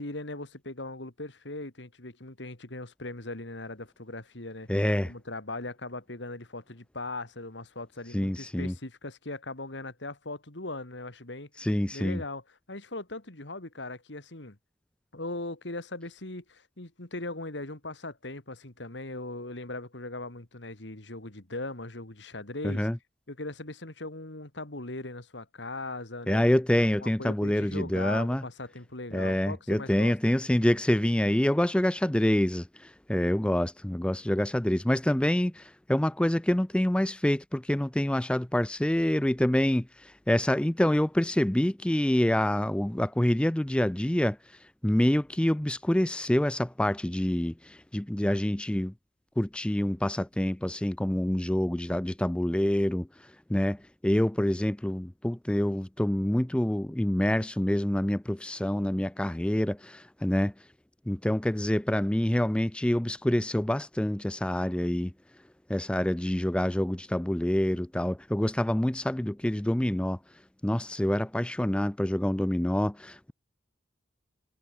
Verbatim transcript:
Seria, né, você pegar um ângulo perfeito, a gente vê que muita gente ganha os prêmios ali, né, na área da fotografia, né, É, como trabalho e acaba pegando ali foto de pássaro, umas fotos ali sim, muito sim, específicas que acabam ganhando até a foto do ano, né, eu acho bem, sim, bem sim. legal. A gente falou tanto de hobby, cara, que assim, eu queria saber se a gente não teria alguma ideia de um passatempo assim também. Eu, eu lembrava que eu jogava muito, né, de, de jogo de dama, jogo de xadrez. Aham. Eu queria saber se não tinha algum tabuleiro aí na sua casa, É, né? ah, eu tenho, eu Alguma tenho coisa pra gente tabuleiro de jogar, algum dama. passatempo legal. Qual É, que você eu mais tenho, eu gosta? tenho sim. Dia que você vinha aí, eu gosto de jogar xadrez. É, eu gosto, eu gosto de jogar xadrez. Mas também é uma coisa que eu não tenho mais feito, porque não tenho achado parceiro e também essa. Então, eu percebi que a, o- a correria do dia a dia meio que obscureceu essa parte de, de, de a gente curtir um passatempo, assim, como um jogo de, ta- de tabuleiro, né? Eu, por exemplo, puta, eu estou muito imerso mesmo na minha profissão, na minha carreira, né? Então, quer dizer, para mim realmente obscureceu bastante essa área aí, essa área de jogar jogo de tabuleiro, e tal. Eu gostava muito, sabe do que? De dominó. Nossa, eu era apaixonado para jogar um dominó.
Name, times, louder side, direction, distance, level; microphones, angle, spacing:
voice 1, 0.0-12.4 12.7-14.6 15.1-22.9 23.3-26.5 27.0-30.3, left 2 dB, 75° left, 2.7 m, -39 dB
voice 2, 4.7-5.1 8.1-8.7 11.6-12.2 22.6-23.0 26.3-28.4 29.1-44.4 44.8-48.9 49.4-53.1 53.5-60.5 61.1-65.1 65.7-70.2 70.6-73.3, left 1 dB, 5° left, 0.3 m, -26 dB
head